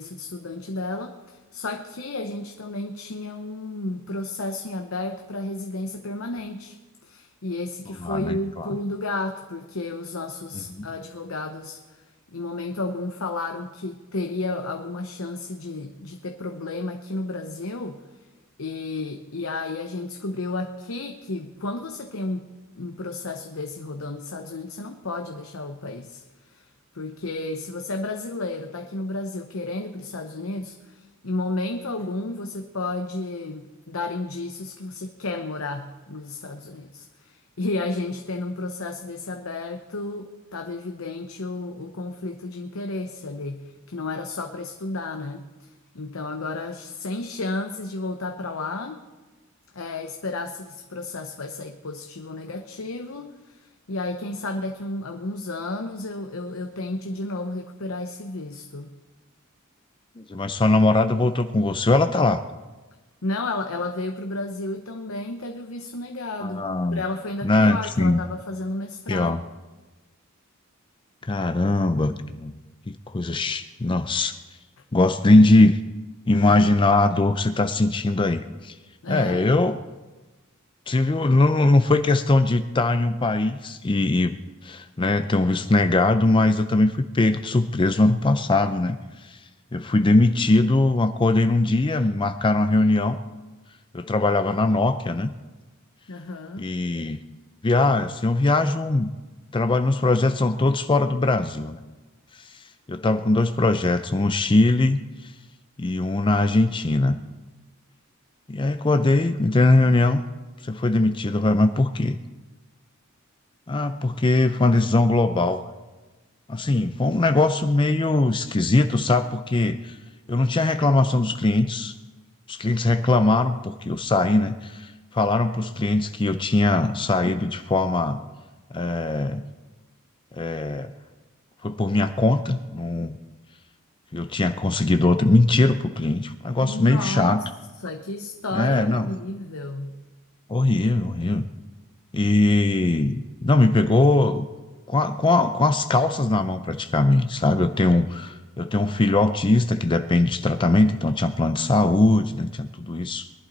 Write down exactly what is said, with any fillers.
esse estudante dela, só que a gente também tinha um processo em aberto para residência permanente. E esse que foi ah, o pulo do gato, porque os nossos uhum. advogados, em momento algum, falaram que teria alguma chance de, de ter problema aqui no Brasil. E, e aí a gente descobriu aqui que quando você tem um, um processo desse rodando nos Estados Unidos, você não pode deixar o país. Porque se você é brasileiro, está aqui no Brasil querendo ir para os Estados Unidos, em momento algum você pode dar indícios que você quer morar nos Estados Unidos. E a gente tendo um processo desse aberto, estava evidente o, o conflito de interesse ali, que não era só para estudar, né? Então agora, sem chances de voltar para lá, é, esperar se esse processo vai sair positivo ou negativo, e aí quem sabe daqui a um, alguns anos eu, eu, eu tente de novo recuperar esse visto. Mas sua namorada voltou com você ou ela tá lá? Não, ela, ela veio para o Brasil e também teve o visto negado. Ah, para ela foi ainda pior, porque ela estava fazendo mestrado. Pior. Caramba, que coisa... Nossa, gosto nem de imaginar a dor que você está sentindo aí. É, é eu... Não, não foi questão de estar em um país e, e né, ter um visto negado, mas eu também fui pego de surpresa no ano passado, né? Eu fui demitido, acordei num dia, me marcaram uma reunião. Eu trabalhava na Nokia, né? Uhum. E via, assim, eu viajo, trabalho, meus projetos são todos fora do Brasil. Né? Eu estava com dois projetos, um no Chile e um na Argentina. E aí acordei, entrei na reunião, você foi demitido. Eu falei, mas por quê? Ah, porque foi uma decisão global. Assim, foi um negócio meio esquisito, sabe? Porque eu não tinha reclamação dos clientes. Os clientes reclamaram porque eu saí, né? Falaram para os clientes que eu tinha saído de forma... É, é, foi por minha conta. Não, eu tinha conseguido outra. Mentira para o cliente. Um negócio meio Nossa, chato. Nossa, que história é, não, horrível. Horrível, horrível. E... Não, me pegou... Com, a, com, a, com as calças na mão praticamente, sabe? Eu tenho, eu tenho um filho autista que depende de tratamento, então tinha plano de saúde, né? Tinha tudo isso.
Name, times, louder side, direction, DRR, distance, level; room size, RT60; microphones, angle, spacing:
voice 1, 0.0-12.0 12.3-18.0 18.6-45.7 45.9-49.0 49.7-58.9 63.2-69.3 79.0-79.6 96.1-96.7 136.6-137.4 137.8-140.0, left 2 dB, 75° left, 4 dB, 0.9 m, -32 dB
voice 2, 8.0-8.7 10.8-10.9 60.2-62.4 66.4-67.0 67.4-68.2 69.1-69.4 71.2-72.6 72.9-74.4 74.9-75.8 76.3-78.7 79.1-79.8 80.9-84.4 84.6-89.0 89.2-89.4 89.7-93.2 93.9-95.3 96.6-97.2 97.6-99.1 99.5-101.8 102.9-105.3 105.8-107.2 108.5-110.2 110.6-112.2 113.7-115.6 116.5-120.0 120.3-121.9 122.5-128.2 128.7-129.4 130.4-130.9 131.6-133.2 134.1-137.4 138.5-139.1 140.5-141.5 142.1-144.5 144.9-153.3, left 2 dB, 25° left, 10 dB, 0.5 m, -21 dB
22.0 x 11.5 x 4.0 m, 1.2 s
head